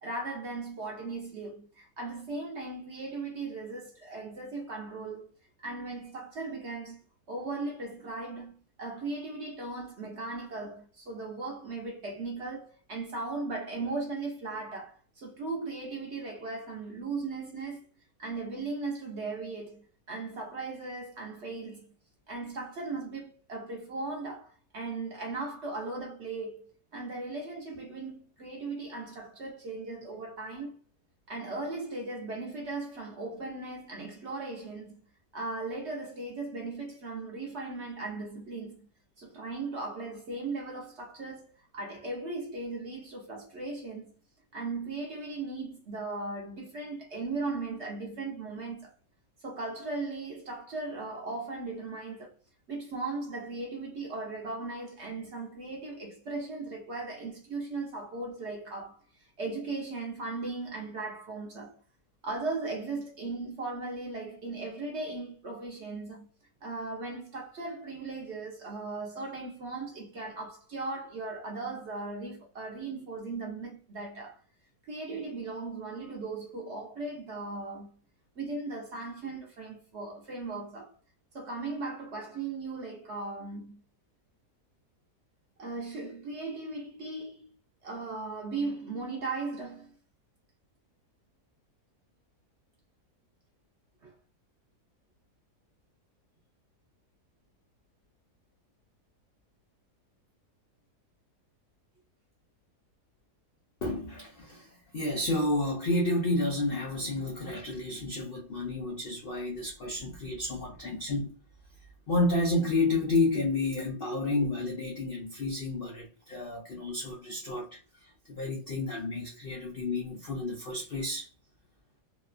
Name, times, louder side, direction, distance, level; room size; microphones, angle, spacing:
voice 1, 0.0-5.3 5.6-7.0 7.3-8.5 8.8-17.8 18.2-21.9 22.3-26.7 26.9-30.8 31.3-35.0 35.3-38.9 39.2-44.1 44.5-48.9 49.4-52.3 52.7-59.0 59.4-61.8 62.2-66.3 66.6-74.4 74.9-78.0 78.4-80.9 81.3-83.8 85.6-87.5 87.8-89.9 94.0-94.1, right 3 dB, 60° right, 0.8 m, -37 dB
voice 2, 103.8-111.3 112.1-117.7 118.0-118.1 118.4-121.3, left 2 dB, 85° left, 0.5 m, -30 dB
2.9 x 2.2 x 2.4 m
omnidirectional pair, 1.7 m